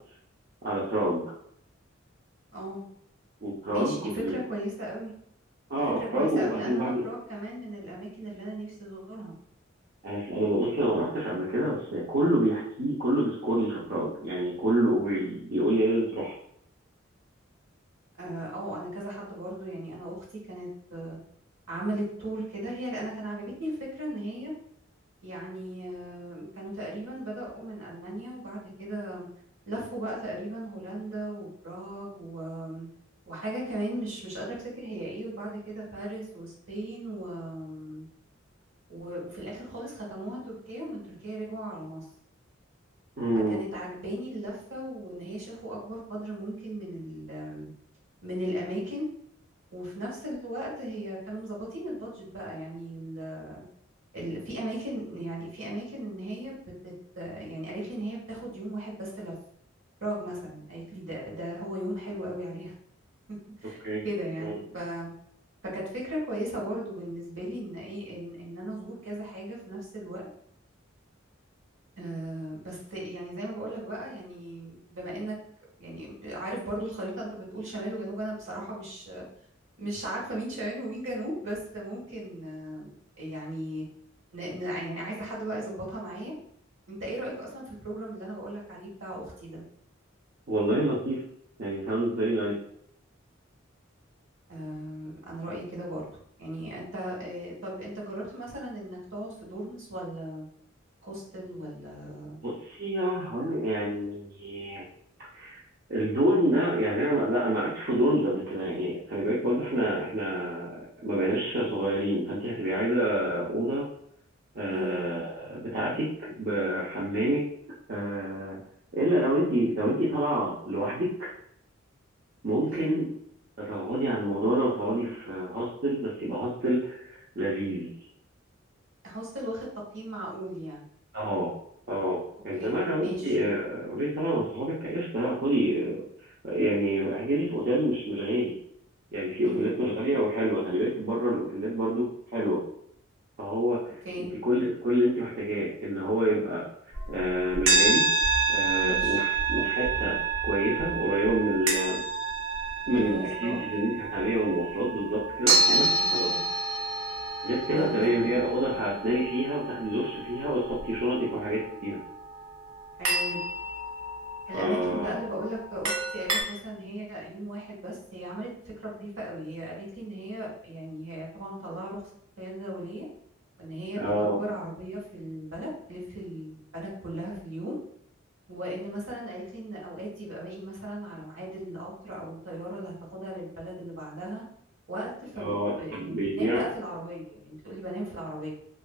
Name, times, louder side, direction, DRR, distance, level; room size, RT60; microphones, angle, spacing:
voice 1, 0.6-1.2 3.4-4.4 5.7-7.0 10.0-16.3 43.2-43.6 63.8-64.0 64.4-64.5 90.5-91.2 91.6-92.5 102.4-104.8 105.3-105.6 105.9-110.7 111.0-113.9 114.5-117.4 117.9-118.6 118.9-121.3 122.4-123.0 123.6-127.9 131.1-131.5 131.9-132.2 132.4-136.0 136.4-138.5 139.1-142.1 142.3-142.6 143.4-143.8 144.2-146.6 147.1-150.1 150.4-152.0 152.9-155.8 156.1-156.3 157.4-162.0 164.5-165.1 174.0-174.4 185.4-186.6, right 1 dB, 50° right, -7 dB, 0.6 m, -28 dB
voice 2, 2.5-2.8 3.7-5.1 5.7-9.3 18.2-21.2 21.7-24.5 25.2-29.3 29.7-32.9 33.2-38.1 38.9-42.0 43.5-47.7 48.2-49.1 49.7-53.6 54.1-56.6 56.8-59.3 60.0-62.7 63.6-65.1 65.6-70.2 72.0-75.3 75.8-79.2 79.8-83.8 84.3-86.3 86.9-89.6 94.5-96.1 96.4-100.5 101.0-102.4 114.7-115.0 122.7-122.9 129.0-129.7 129.9-130.8 132.6-133.3 139.4-139.7 144.0-144.3 148.8-149.2 152.9-153.6 155.7-156.5 157.7-158.1 158.6-158.9 163.0-163.4 164.5-172.0 172.4-173.1 173.6-177.8 178.5-184.4 184.9-185.5 185.8-188.5, right 1 dB, 70° right, -4 dB, 1.1 m, -37 dB
sound 1, 146.9-166.4, right 3 dB, 85° right, 0.6 m, -29 dB
2.9 x 2.4 x 2.2 m, 0.68 s
head